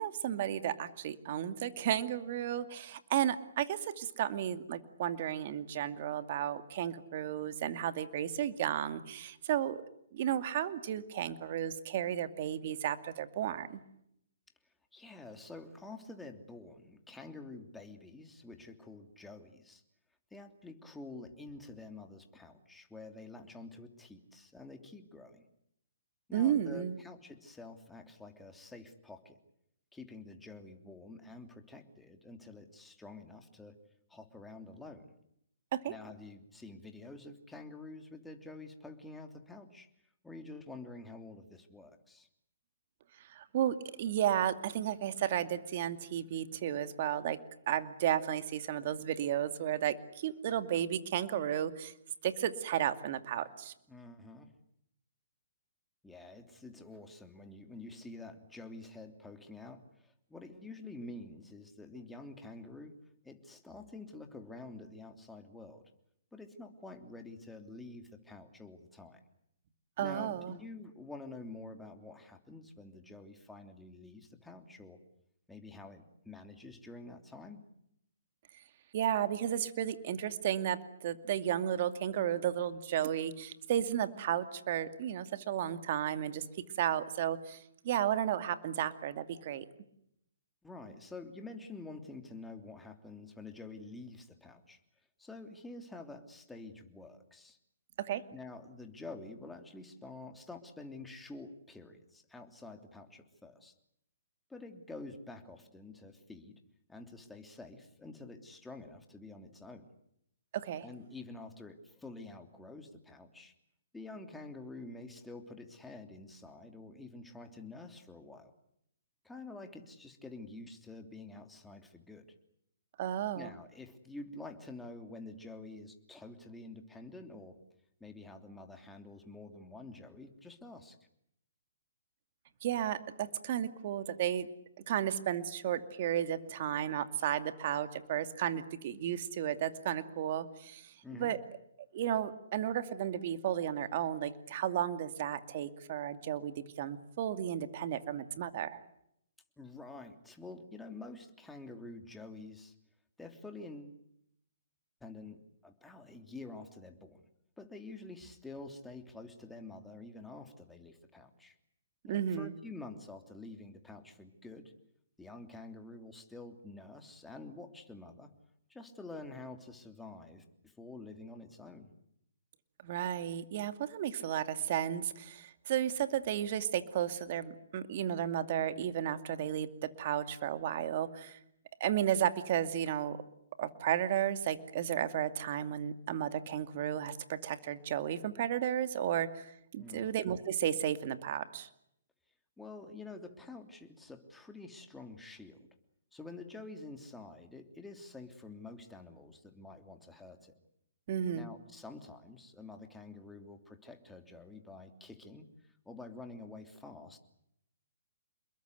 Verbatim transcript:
know somebody that actually owns a kangaroo, and I guess it just got me like wondering in general about kangaroos and how they raise their young. So, you know, how do kangaroos carry their babies after they're born? Yeah, so after they're born, kangaroo babies, which are called joeys, they actually crawl into their mother's pouch where they latch onto a teat and they keep growing. Now, the Mm. pouch itself acts like a safe pocket, keeping the joey warm and protected until it's strong enough to hop around alone. Now, Okay. have you seen videos of kangaroos with their joeys poking out of the pouch? Or are you just wondering how all of this works? Well, y- yeah, I think like I said, I did see on T V too as well. Like I've definitely seen some of those videos where that cute little baby kangaroo sticks its head out from the pouch. Hmm. Yeah, it's it's awesome when you when you see that joey's head poking out. What it usually means is that the young kangaroo, it's starting to look around at the outside world, but it's not quite ready to leave the pouch all the time. Now, do Oh. you want to know more about what happens when the joey finally leaves the pouch, or maybe how it manages during that time? Yeah, because it's really interesting that the the young little kangaroo, the little Joey, stays in the pouch for, you know, such a long time and just peeks out. So, yeah, I wanna know what happens after. That'd be great. Right, so you mentioned wanting to know what happens when a joey leaves the pouch. So here's how that stage works. Okay. Now, the joey will actually start, start spending short periods outside the pouch at first, but it goes back often to feed and to stay safe until it's strong enough to be on its own. Okay. And even after it fully outgrows the pouch, the young kangaroo may still put its head inside or even try to nurse for a while, kind of like it's just getting used to being outside for good. Oh. Now, if you'd like to know when the joey is totally independent or maybe how the mother handles more than one joey, just ask. Yeah, that's kinda cool that they kinda spend short periods of time outside the pouch at first, kinda to get used to it. That's kinda cool. Hmm. But, you know, in order for them to be fully on their own, like, how long does that take for a Joey to become fully independent from its mother? Right. Well, you know, most kangaroo joeys, they're fully independent about a year after they're born, but they usually still stay close to their mother even after they leave the pouch. You know, for a Mhm. few months after leaving the pouch for good, the young kangaroo will still nurse and watch the mother just to learn how to survive before living on its own. Right. Yeah, well, that makes a lot of sense. So you said that they usually stay close to their, mm, you know, their mother even after they leave the pouch for a while. I mean, is that because, you know, of predators? Like, is there ever a time when a mother kangaroo has to protect her joey from predators, or do they mostly stay safe in the pouch? Well, you know, the pouch, it's a pretty strong shield. So when the joey's inside, it, it is safe from most animals that might want to hurt it. Now, Mm-hmm. sometimes a mother kangaroo will protect her joey by kicking or by running away fast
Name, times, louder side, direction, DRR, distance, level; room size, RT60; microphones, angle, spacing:
voice 1, 0.0-9.8 10.1-13.8 26.3-27.0 35.7-35.9 43.3-47.4 47.7-51.9 52.2-53.7 70.0-70.6 78.9-86.4 86.8-89.7 98.0-98.2 110.5-110.9 123.0-123.5 132.6-134.5 134.9-141.4 141.9-148.8 162.1-162.5 172.8-181.4 181.8-183.2 183.6-191.7 201.1-201.5, right 10 dB, 45° right, 10 dB, 2.4 m, -33 dB
voice 2, 14.9-19.8 20.3-25.4 26.3-29.4 29.9-33.7 34.1-35.1 35.9-39.9 40.2-42.3 53.9-54.5 56.0-62.9 63.2-65.8 66.3-69.2 70.0-75.0 75.5-77.6 90.6-94.8 95.2-97.6 98.3-103.7 104.5-106.6 106.9-109.9 110.8-113.5 113.9-118.5 119.2-122.3 123.3-127.6 128.0-131.0 141.0-141.4 149.6-152.7 153.2-154.0 155.0-157.3 157.6-161.5 162.0-164.7 165.2-168.3 168.7-171.9 189.8-190.1 192.6-195.7 196.1-200.5 201.3-205.5 205.8-207.2, left 2 dB, 5° left, 4 dB, 3.0 m, -48 dB
28.0 x 22.0 x 8.1 m, 0.74 s
hypercardioid pair, 145°, 0 cm